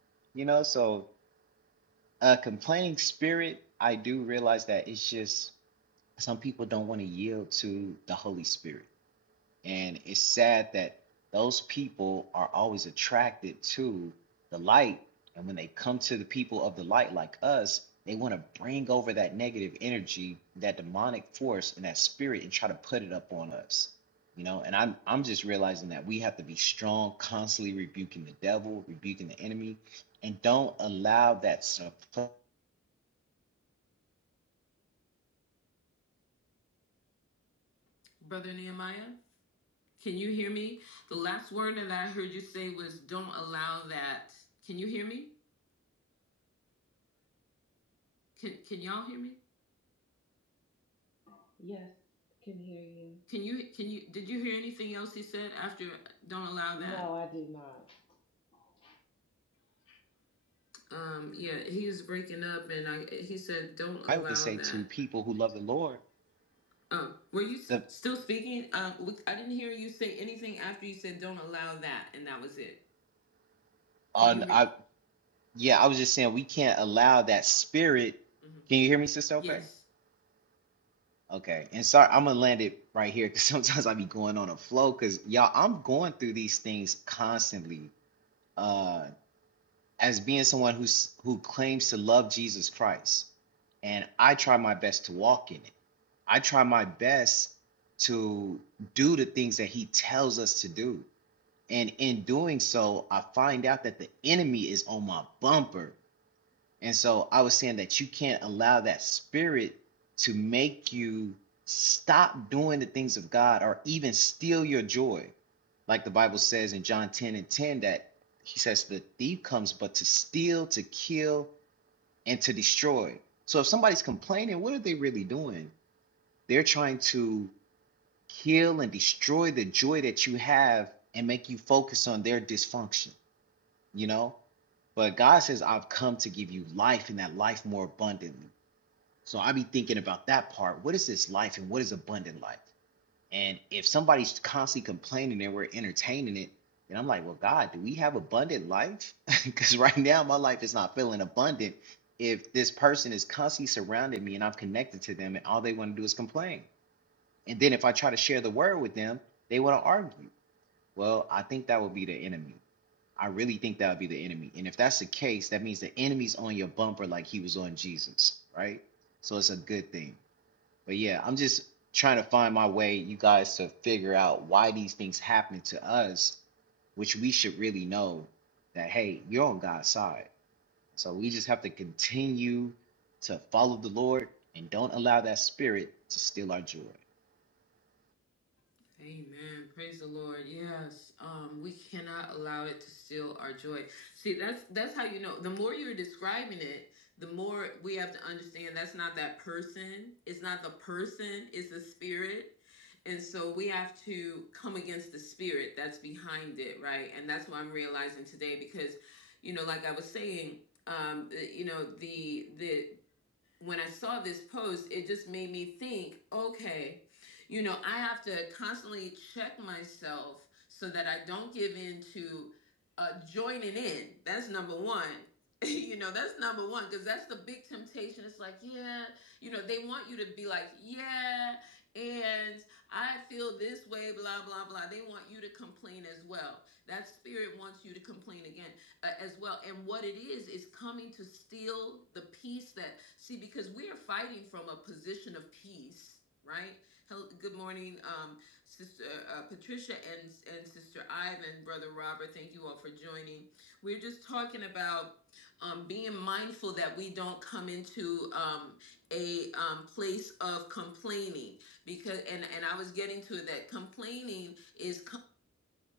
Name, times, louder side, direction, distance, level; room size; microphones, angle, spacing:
voice 1, 0.3-1.0 2.2-5.5 6.2-8.8 9.6-10.9 11.3-14.1 14.5-15.0 15.4-17.8 18.1-23.9 24.4-32.3 64.1-66.0 67.7-67.8 74.1-74.7 75.5-78.1 78.7-79.6 81.3-87.9 88.6-89.1 90.0-93.2 93.8-95.7 96.3-97.5 98.0-101.0 101.7-105.9 106.8-109.7 110.2-111.3 111.7-115.3 115.9-118.0 118.5-121.4 122.3-123.2 123.5-125.7 126.5-127.5 128.3-130.9 131.1-133.1 133.9-134.3 135.0-138.5 139.3-142.6 143.3-146.5 146.9-151.9 152.2-156.6 157.5-159.2 159.5-160.3 161.0-162.6 163.2-168.8 169.2-170.2 170.9-171.6 171.9-176.3 177.0-178.3 178.7-180.2 181.0-182.7 183.2-184.3 184.5-186.9, right 7 dB, 40° right, 0.3 m, -28 dB
voice 2, 38.2-39.2 40.0-45.3 48.4-49.4 53.3-57.1 59.9-60.0 60.9-64.8 66.9-72.8 74.2-74.6 78.4-78.7 79.4-79.7 189.0-210.6 210.9-212.9 213.6-222.5 223.0-225.3 225.6-246.2 246.4-246.8 247.1-265.2, left 3 dB, 65° left, 1.1 m, -39 dB
voice 3, 51.3-51.9 52.5-53.2 56.7-58.0 58.8-59.0, left 2 dB, 25° left, 0.9 m, -43 dB
8.0 x 5.5 x 3.3 m
head